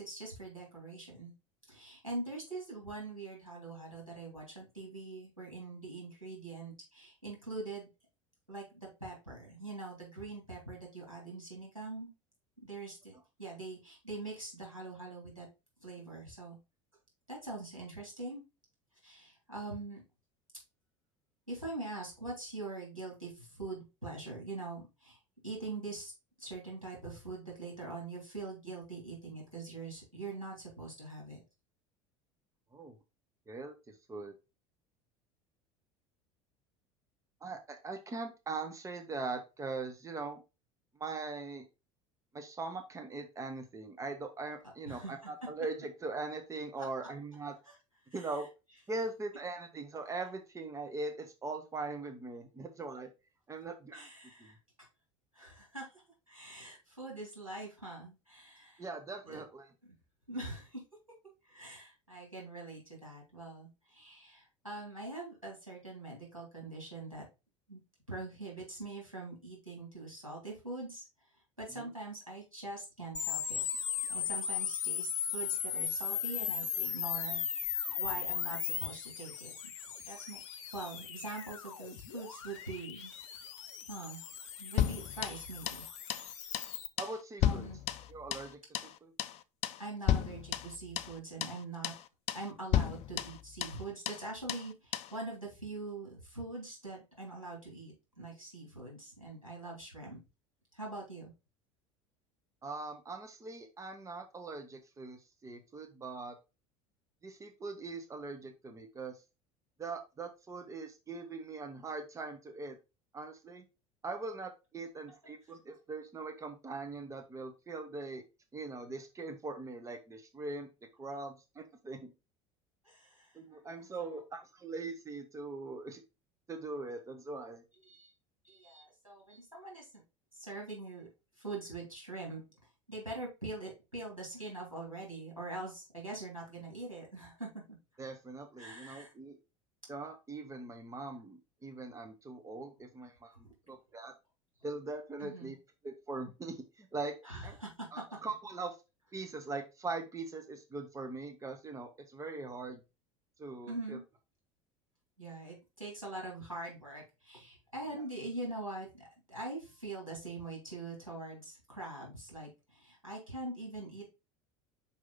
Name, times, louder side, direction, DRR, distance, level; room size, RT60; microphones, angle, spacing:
voice 1, 0.0-1.3 1.7-7.9 8.5-12.1 12.6-15.5 15.8-16.6 17.3-18.4 19.0-20.0 21.5-26.1 26.4-31.4 44.8-45.1 46.8-46.9 47.7-47.8 48.1-48.3 53.9-54.9 55.3-55.9 56.3-58.9 59.2-59.4 60.3-60.8 61.4-67.2 67.7-67.8 68.1-71.0 71.6-73.6 74.1-79.7 80.0-80.4 80.7-83.1 83.9-84.2 84.6-85.8 87.4-87.8 89.8-91.9 92.3-100.2 100.7-101.3 122.8-123.4 124.0-124.2 127.9-128.1 128.4-130.0 130.3-131.1 131.4-132.4 132.9-137.6 138.6-139.1 145.2-145.5 147.2-147.9 153.7-154.0 155.2-164.1, right 2 dB, 90° right, -1 dB, 3.2 m, -43 dB
voice 2, 33.5-34.3 37.4-40.4 41.0-41.6 42.3-47.5 48.1-48.5 48.9-53.1 53.5-54.1 54.4-54.5 58.8-59.7 71.7-71.9 87.0-87.7 88.1-89.1 102.6-106.4 107.2-109.2 109.8-112.8 113.1-113.6 114.0-118.2 118.5-120.7 121.0-122.1 123.3-126.0 126.5-127.6 138.0-139.4 139.9-144.1 144.6-145.6 145.8-147.1 147.4-147.6 147.9-148.7 149.1-152.8 153.4-154.0 157.9-158.0, right 3 dB, 20° right, 5 dB, 1.1 m, -41 dB
sound 1, 73.1-86.9, left 8 dB, 60° left, 0.8 m, -37 dB
sound 2, 84.8-85.8 86.1-86.3 86.5-86.7 87.0-88.5 88.7-88.9 89.2-89.4 89.6-89.8 90.1-91.1 91.4-91.6 91.8-92.0 92.3-92.5 92.7-93.8 94.1-94.2 94.5-94.7 94.9-95.1, left 10 dB, 40° left, 0.5 m, -33 dB
5.6 x 4.8 x 4.0 m, 0.28 s
figure-of-eight pair, 70°, 17 cm